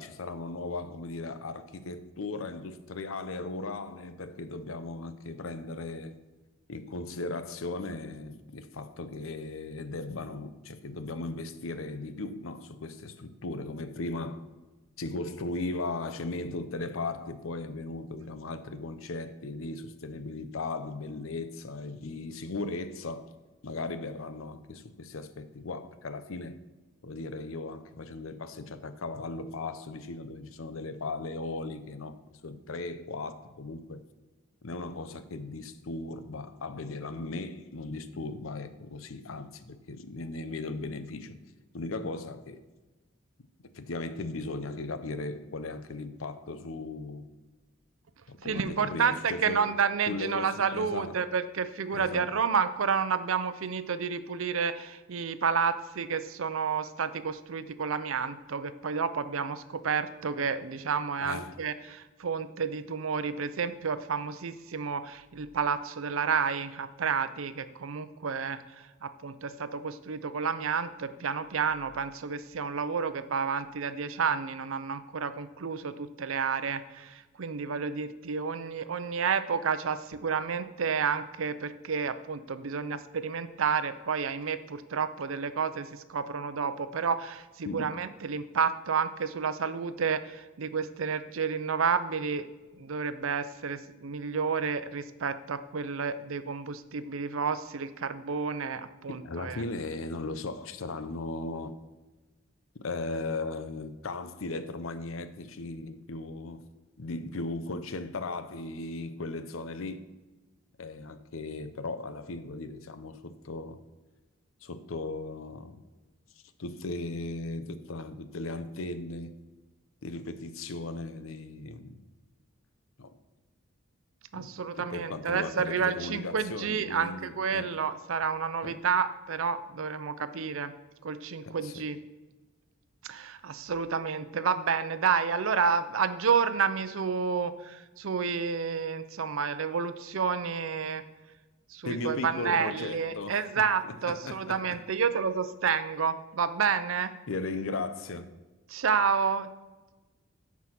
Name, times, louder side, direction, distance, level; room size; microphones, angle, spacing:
voice 1, 0.0-6.2 6.7-14.4 15.0-23.3 23.6-26.6 27.0-32.2 32.4-34.0 34.6-41.4 41.7-42.6 43.6-47.2 48.3-49.7 50.1-51.2 51.9-52.3 61.2-61.6 87.6-87.8 99.2-101.7 102.8-106.6 107.0-110.1 110.8-113.8 114.6-115.8 116.6-119.4 120.0-122.0 123.0-123.2 124.3-127.8 128.6-128.8 131.4-131.9 141.8-143.4 144.0-144.8 147.3-148.3, left 3 dB, 80° left, 0.7 m, -37 dB
voice 2, 48.4-68.6 69.0-92.5 92.8-99.6 124.3-130.7 131.0-132.0 133.0-141.0 141.7-147.1 148.7-149.5, right 6 dB, 75° right, 0.6 m, -30 dB
9.6 x 4.8 x 5.8 m
head